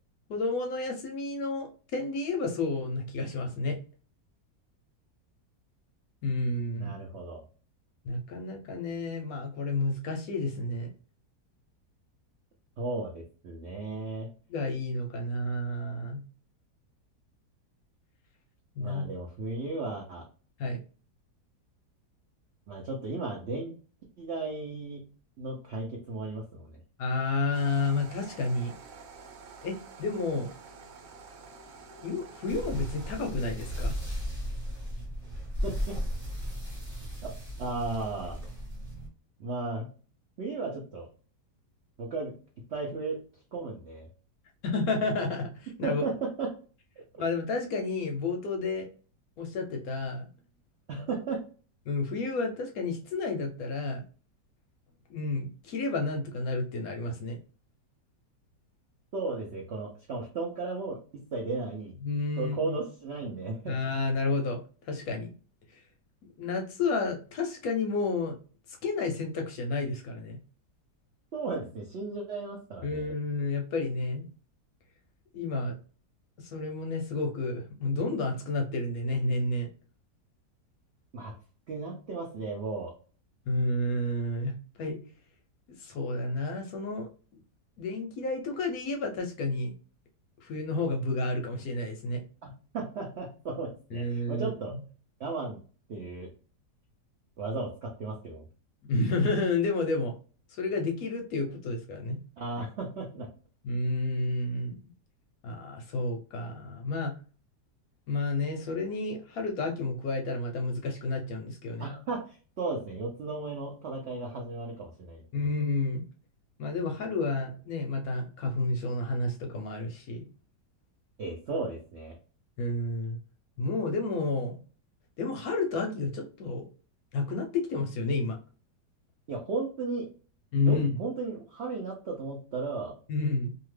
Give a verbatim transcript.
子供の休みの点で言えばそうな気がしますね。うーん。なるほど。なかなかね、まあこれ難しいですね。そうですね。がいいのかな。まあでも冬は、はい。まあちょっと今、電気代の対決もありますもんね。あー、まあ確かに。え、でも、ゆ冬も別に高くないですか？ああ、まあ、冬はちょっと、僕はいっぱい増え着込むんで、なるほど。まあでも確かに冒頭でおっしゃってた、うん、冬は確かに室内だったら、うん、着ればなんとかなるっていうのありますね。そうですね、この、しかも布団からも一切出ない、うこの行ー動しないんで、ん。ああ、なるほど。確かに。夏は確かにもうつけない選択肢じゃないですからね。そうなんですね、死んじゃいますかうらね。ーん、やっぱりね、今、それもね、すごく、もうどんどん暑くなってるんでね、年々。まあ、暑くなってますね、もうーん、やっぱり、そうだな、その、電気代とかで言えば確かに、冬の方が分があるかもしれないですね。う。そうですうね。まあ、ちょっとーん。我慢っていう技を使ってますけど。でもでも、それができるっていうことですからね。ああ、うーん。ああ、そうか。まあ、まあね、それに春と秋も加えたらまた難しくなっちゃうんですけどね。そうですね、四つどもえの戦いが始まるかもしれないでうーすね。ん。まあでも春はね、また花粉症の話とかもあるし、ええ、そうですね。うーん。もうでも、でも春と秋がちょっとなくなってきてますよね、今。いや、本当に、うど、ん。本当に春になったと思ったら、うん。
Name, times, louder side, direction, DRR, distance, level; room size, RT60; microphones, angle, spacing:
voice 1, 0.3-3.8 6.2-6.9 8.0-10.9 14.5-16.2 18.8-19.0 20.6-20.8 27.0-28.7 29.6-30.5 32.0-33.9 44.6-45.5 45.8-46.0 47.2-48.9 49.4-50.3 51.9-54.0 55.1-57.4 62.0-62.8 63.7-65.3 66.4-68.3 68.8-70.4 72.8-74.3 75.3-75.7 76.4-79.7 83.5-84.5 84.8-85.0 85.8-87.1 87.8-89.7 90.4-92.2 93.9-94.5 98.9-100.1 100.6-102.2 103.6-104.8 105.4-107.1 108.1-111.9 115.3-116.0 116.6-120.3 122.6-123.2 123.6-124.6 125.2-126.7 127.1-128.4 130.5-130.9 133.1-133.5, left 3 dB, 70° left, 3 dB, 0.9 m, -30 dB
voice 2, 6.7-7.4 12.8-14.3 18.8-20.3 22.7-23.7 24.2-25.0 25.4-26.8 35.6-36.0 37.6-38.4 39.4-39.9 40.4-41.1 42.0-42.3 42.7-43.2 43.5-44.1 45.8-46.5 50.9-51.4 59.1-61.9 62.4-63.8 71.3-73.1 81.1-81.4 81.7-82.9 92.4-94.7 95.2-95.6 95.9-96.3 97.4-98.4 102.4-103.3 111.8-115.2 121.2-122.2 129.3-130.1 130.6-132.9, right 3 dB, 70° right, 0 dB, 0.6 m, -35 dB
sound 1, 27.5-33.3, right 4 dB, 90° right, 1.3 m, -49 dB
sound 2, 32.5-39.1, equal, 25° right, 1.2 m, -35 dB
2.7 x 2.4 x 3.1 m, 0.38 s
omnidirectional pair, 1.8 m